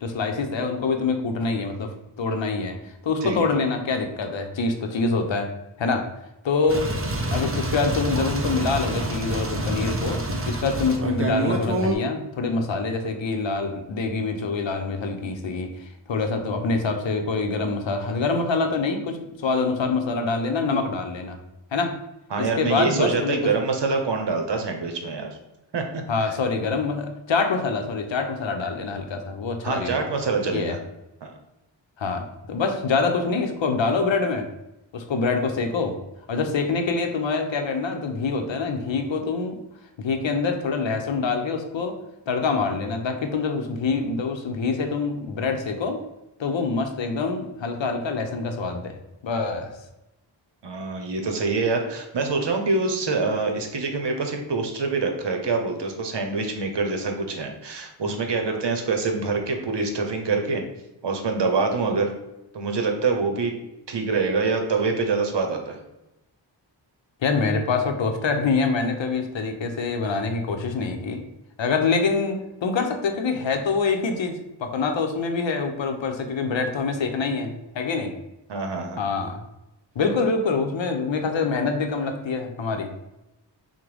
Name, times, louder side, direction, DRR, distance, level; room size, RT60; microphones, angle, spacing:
voice 1, 0.0-1.9 2.2-2.8 3.0-5.5 5.8-6.0 6.4-6.9 7.3-21.4 21.7-22.0 22.4-23.4 26.1-30.0 30.5-30.8 32.0-34.5 34.9-36.0 36.3-39.6 40.0-42.0 42.3-46.0 46.4-49.0 49.2-49.7 67.2-71.2 71.6-74.3 74.6-78.1 79.0-79.4 80.0-82.9, left 4 dB, 70° left, 5 dB, 0.7 m, -25 dB
sound 1, 6.7-11.9, right 1 dB, 30° right, 0.7 m, -27 dB
voice 2, 22.3-25.3 25.7-26.3 29.6-30.8 31.2-31.3 50.6-60.6 61.0-62.1 62.5-63.5 63.9-65.8 78.5-79.1, right 4 dB, 65° right, 4 dB, 0.8 m, -25 dB
6.0 x 2.2 x 3.3 m, 0.94 s
wide cardioid pair, 80°, 47 cm